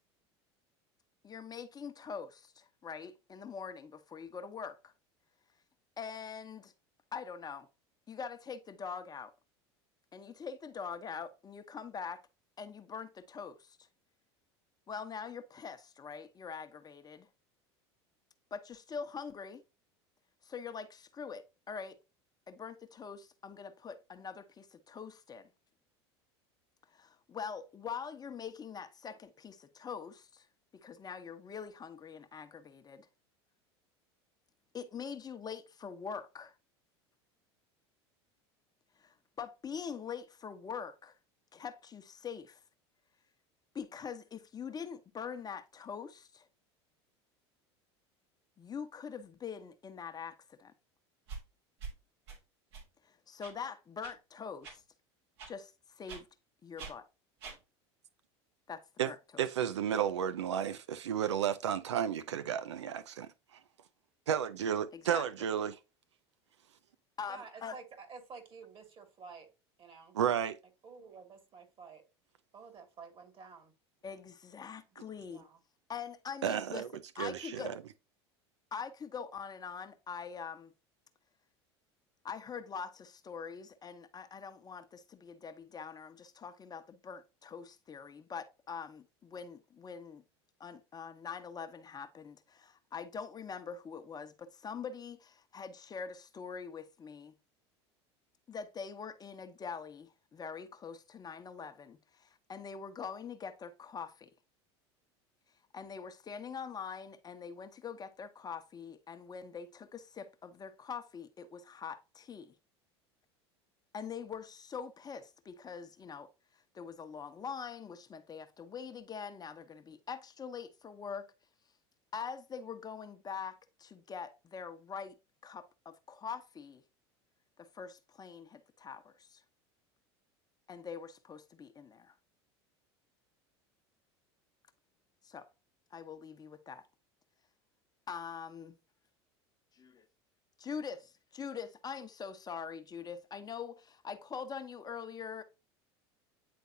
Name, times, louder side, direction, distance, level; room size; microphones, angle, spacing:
voice 1, 1.2-4.9 6.0-6.7 7.1-7.7 8.1-9.3 10.1-12.2 12.6-13.9 14.9-17.3 18.5-19.6 20.4-22.0 22.5-25.5 26.9-30.5 30.7-33.1 34.7-36.6 39.0-41.1 41.5-42.6 43.7-46.5 48.6-50.7 53.0-54.8 55.5-56.3 56.6-57.1 58.7-59.4 64.9-65.3 67.2-67.7 74.0-75.5 75.9-76.8 77.2-77.7 78.7-80.7 82.2-90.2 90.6-97.3 98.5-104.3 105.7-112.5 113.9-116.3 116.7-121.3 122.1-125.1 125.4-126.8 127.6-129.4 130.7-132.2 135.2-135.5 135.9-136.9 138.1-138.7 139.7-140.1 140.6-145.4, left 6 dB, 25° left, 0.9 m, -44 dB
sound 1, 51.3-51.4 51.8-51.9 52.3-52.4 52.7-52.9 53.4-53.5 54.0-54.1 54.6-54.7 55.4-55.5 56.1-56.2 56.8-56.9 57.4-57.6, right 5 dB, 70° right, 2.4 m, -44 dB
voice 2, 59.4-63.3 64.3-65.8 70.1-70.6 76.4-76.9 77.2-77.7, right 9 dB, 90° right, 0.4 m, -32 dB
voice 3, 67.3-69.5 69.8-70.2 70.8-72.0 72.5-73.7 75.3-75.6, right 5 dB, 40° right, 2.1 m, -51 dB
9.5 x 3.9 x 2.6 m
hypercardioid pair, 85°, 14 cm